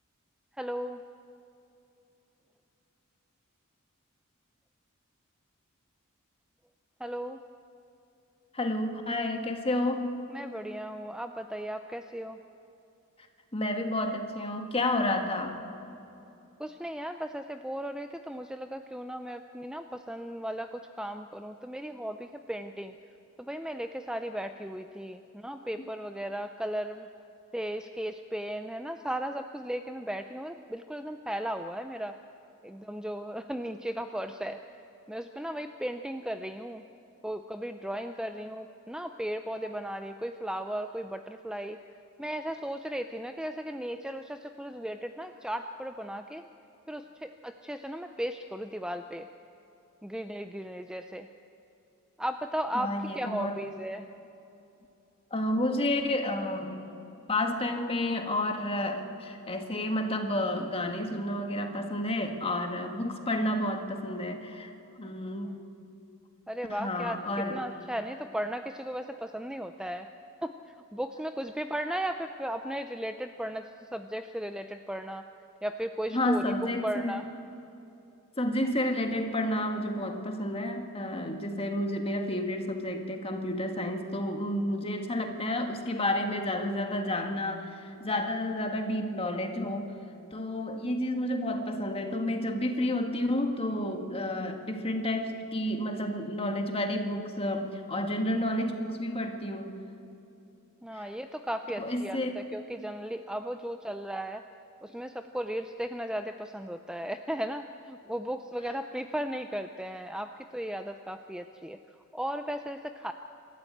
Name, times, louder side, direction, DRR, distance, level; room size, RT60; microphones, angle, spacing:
voice 1, 0.6-1.0 7.0-7.4 10.3-12.4 16.6-22.9 23.4-27.1 27.5-32.2 32.6-34.6 35.1-36.8 37.2-41.8 42.2-46.5 46.9-49.3 50.0-51.3 52.2-54.0 66.5-67.2 67.5-70.1 70.4-70.5 70.9-75.3 75.6-76.5 76.8-77.3 100.8-104.4 104.8-111.8 112.1-113.1, equal, 5° right, 7 dB, 0.5 m, -36 dB
voice 2, 8.5-10.1 13.5-15.7 52.7-53.6 55.3-56.8 57.3-65.6 66.7-67.6 76.1-77.3 78.4-90.0 90.3-99.8 100.9-101.1 101.8-102.4, left 1 dB, 25° left, 4 dB, 1.7 m, -30 dB
26.0 x 13.5 x 8.6 m, 2.9 s
head